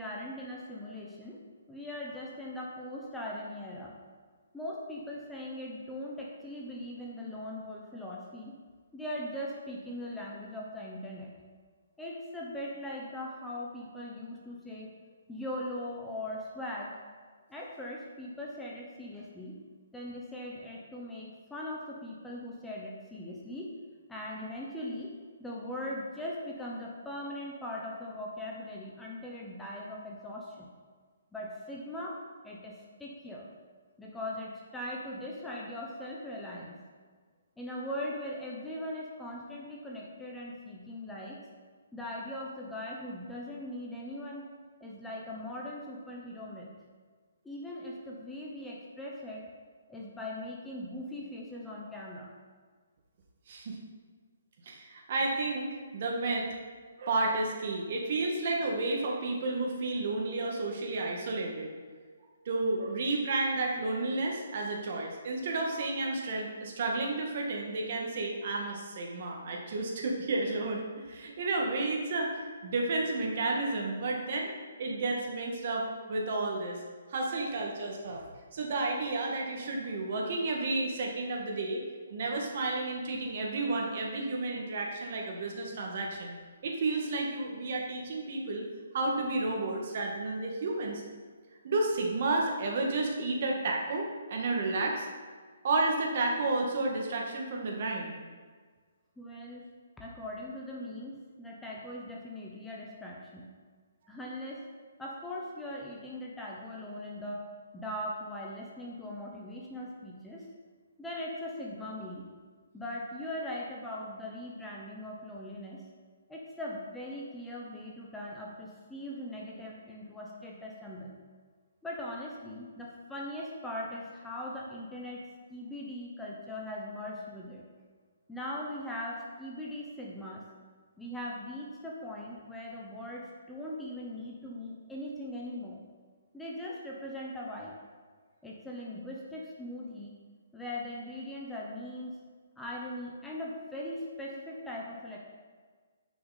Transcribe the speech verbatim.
aren't in a simulation. We are just in the post-irony era. Most people saying it don't actually believe in the lone wolf philosophy. They are just speaking the language of the internet. It's a bit like the how people used to say YOLO or swag. At first, people said it seriously. Then they said it to make fun of the people who said it seriously. And eventually, the word just becomes a permanent part of the vocabulary until it dies of exhaustion. But Sigma, it is stickier because it's tied to this idea of self-reliance. In a world where everyone is constantly connected and seeking likes, the idea of the guy who doesn't need anyone is like a modern superhero myth, even if the way we express it is by making goofy faces on camera. I think the myth part is key. It feels like a way for people who feel lonely or socially isolated to rebrand that loneliness as a choice. Instead of saying I'm str- struggling to fit in, they can say I'm a Sigma. I choose to be alone. In a way, it's a defense mechanism, but then it gets mixed up with all this hustle culture stuff. So the idea that you should be working every second of the day, never smiling and treating everyone, every human interaction like a business transaction. It feels like you, we are teaching people how to be robots rather than the humans. Do Sigmas ever just eat a taco and a relax? Or is the taco also a distraction from the grind? Well, according to the memes, the taco is definitely a distraction. Unless, of course, you are eating the taco alone in the dark while listening to a motivational speeches, then it's a Sigma meal. But you are right about the rebranding of loneliness. It's a very clear way to turn a perceived negative into a status symbol. But honestly, the funniest part is how the internet's K B D culture has merged with it. Now we have K B D Sigmas. We have reached a point where the words don't even need to mean anything anymore. They just represent a vibe. It's a linguistic smoothie where the ingredients are memes, irony, and a very specific type of elect-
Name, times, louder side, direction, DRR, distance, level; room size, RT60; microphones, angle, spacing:
voice 1, 0.0-1.4 1.7-3.9 4.5-8.6 8.9-11.3 12.0-14.9 15.3-17.0 17.5-19.6 19.9-23.7 24.1-30.7 31.3-33.5 34.0-36.8 37.6-41.4 41.9-44.5 44.8-46.7 47.4-49.5 49.9-52.3 99.2-99.6 100.0-103.5 104.1-104.6 105.0-110.4 111.0-112.3 112.7-115.8 116.3-121.1 121.8-125.2 125.5-127.6 128.3-130.5 131.0-135.8 136.3-137.7 138.4-140.2 140.5-142.1 142.6-145.2, left 1 dB, 5° left, -4 dB, 0.9 m, -40 dB
voice 2, 53.5-53.8 54.6-56.5 57.0-61.7 62.4-70.8 71.1-74.5 74.8-76.8 77.1-78.2 78.5-81.8 82.1-86.3 86.6-88.6 88.9-91.0 91.6-95.1 95.6-98.1, right 2 dB, 50° right, 0 dB, 1.7 m, -31 dB
10.0 x 6.0 x 4.2 m, 1.5 s
hypercardioid pair, 160°, 0 cm